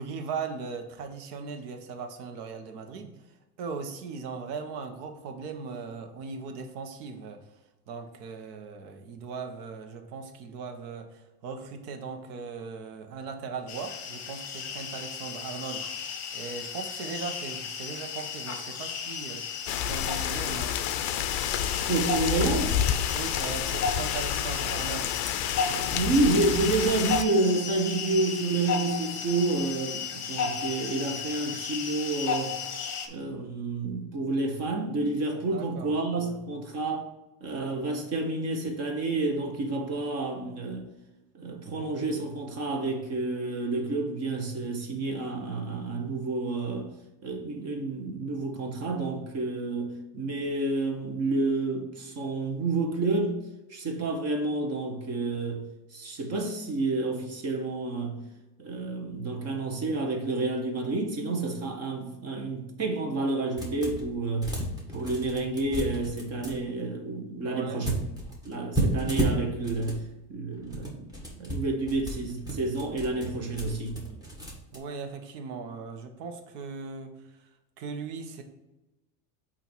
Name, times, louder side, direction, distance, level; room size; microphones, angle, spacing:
voice 1, 0.0-3.1 3.6-7.4 7.9-15.8 16.3-20.8 23.1-25.1 35.5-36.6 67.4-67.9 74.7-77.1 77.8-78.4, right 5 dB, 70° right, 1.2 m, -38 dB
sound 1, 13.7-33.1, left 6 dB, 35° left, 1.0 m, -34 dB
sound 2, 19.7-27.2, left 10 dB, 50° left, 0.5 m, -29 dB
voice 2, 21.9-22.7 25.7-32.5 33.1-37.0 37.4-40.9 41.4-46.9 47.2-53.4 53.7-55.6 55.9-58.2 58.6-64.5 64.9-68.0 68.5-70.0 70.3-71.1 71.4-73.9, right 2 dB, 30° right, 1.2 m, -29 dB
sound 3, 63.6-64.1 64.4-66.5 67.8-70.0 70.5-74.8, right 2 dB, 10° right, 1.5 m, -32 dB
8.2 x 2.9 x 4.5 m
supercardioid pair, 135°, 48 cm